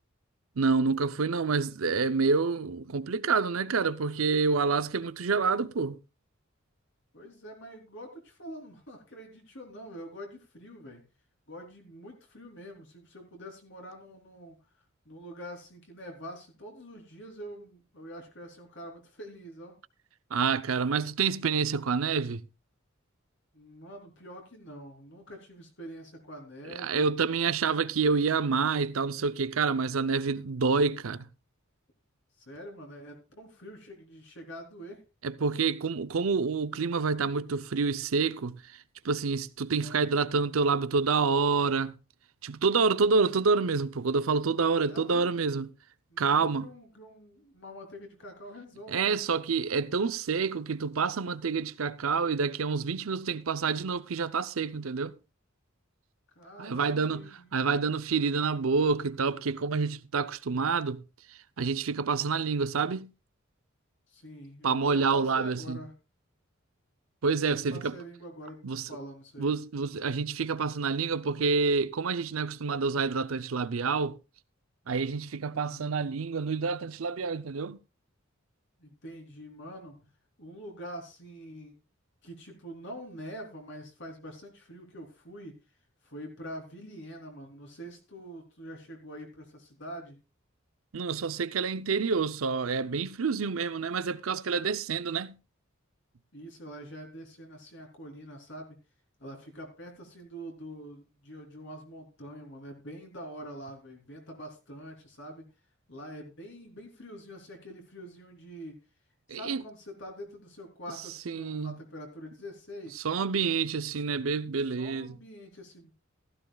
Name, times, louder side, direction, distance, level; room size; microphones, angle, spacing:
voice 1, 0.6-6.0 20.3-22.4 26.8-31.3 35.2-38.6 39.0-41.9 42.4-45.7 46.2-46.7 48.9-55.1 56.6-61.0 61.6-63.1 64.6-65.8 67.2-68.0 68.6-68.9 69.4-74.2 74.9-77.8 90.9-95.4 109.3-109.6 111.3-111.8 113.0-115.2, right 5 dB, 85° right, 0.6 m, -28 dB
voice 2, 7.1-11.0 11.5-14.6 15.1-19.8 23.5-27.1 32.4-35.0 39.8-40.1 44.6-45.4 46.1-49.2 56.4-57.6 64.1-65.9 67.5-69.6 75.5-76.0 78.8-80.0 80.4-81.8 82.2-85.6 86.0-90.2 96.3-98.8 99.2-105.4 105.9-108.8 109.3-113.1 114.8-115.9, equal, 60° left, 3.4 m, -45 dB
15.0 x 14.0 x 2.3 m
head